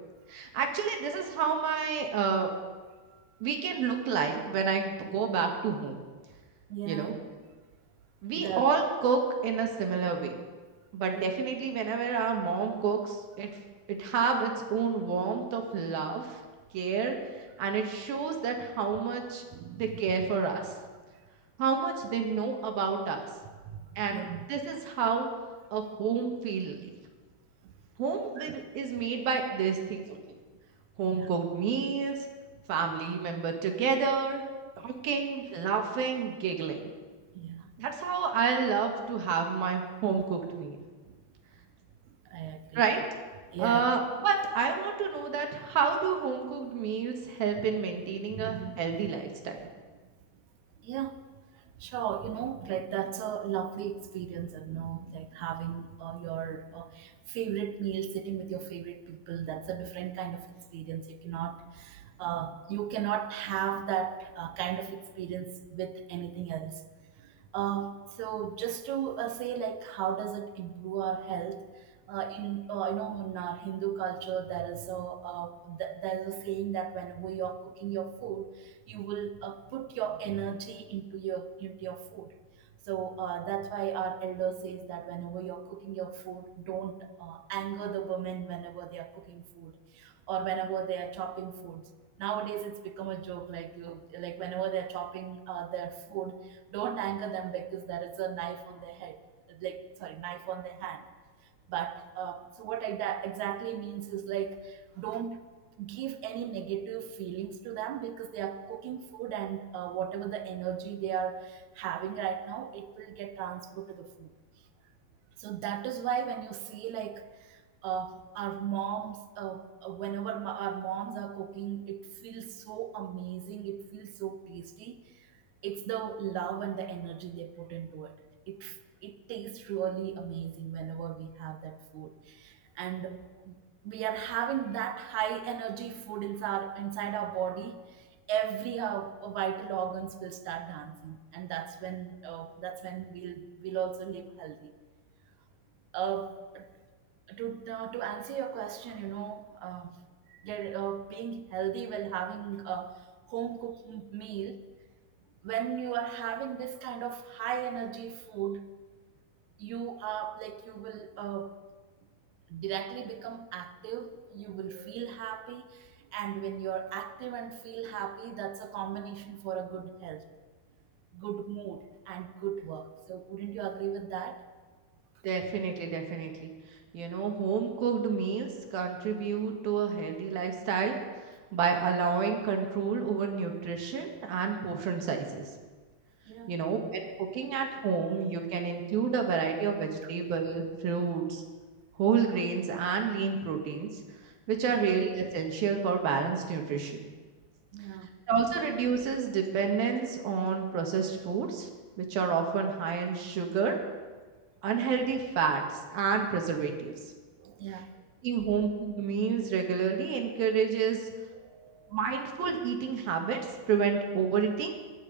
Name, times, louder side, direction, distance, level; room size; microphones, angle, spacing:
voice 1, 0.3-2.5 3.4-5.9 6.9-7.1 8.2-10.3 10.9-13.5 13.9-16.4 16.7-19.5 19.7-20.7 21.6-23.3 24.0-25.3 25.7-26.9 28.0-30.2 31.0-32.2 32.7-34.4 34.8-36.8 37.8-40.8 42.8-43.0 43.6-49.6 175.2-176.5 176.9-181.0 181.5-185.5 186.5-191.4 192.0-194.0 194.5-197.1 198.3-201.7 202.0-203.8 204.6-206.9 208.2-211.0 211.9-213.4 213.7-214.8, right 6 dB, 90° right, 3.6 m, -29 dB
voice 2, 6.7-7.2 8.4-8.6 11.1-11.3 19.5-20.3 23.7-24.5 27.6-27.7 28.4-28.5 31.1-31.3 37.3-37.7 41.1-41.2 42.2-42.9 43.5-43.9 48.3-49.1 50.8-51.2 51.6-66.8 67.2-82.3 82.9-91.9 92.2-99.2 99.5-101.1 101.7-105.4 105.8-114.3 115.4-125.3 125.6-128.2 128.5-133.5 133.8-144.7 145.9-146.7 147.3-150.0 150.3-154.7 155.4-158.7 159.6-161.6 162.5-170.3 171.1-174.5 186.3-186.6 194.7-194.8 197.7-198.2 207.4-208.1 211.3-212.0, right 10 dB, 70° right, 1.9 m, -36 dB
23.0 x 12.0 x 5.2 m
omnidirectional pair, 4.1 m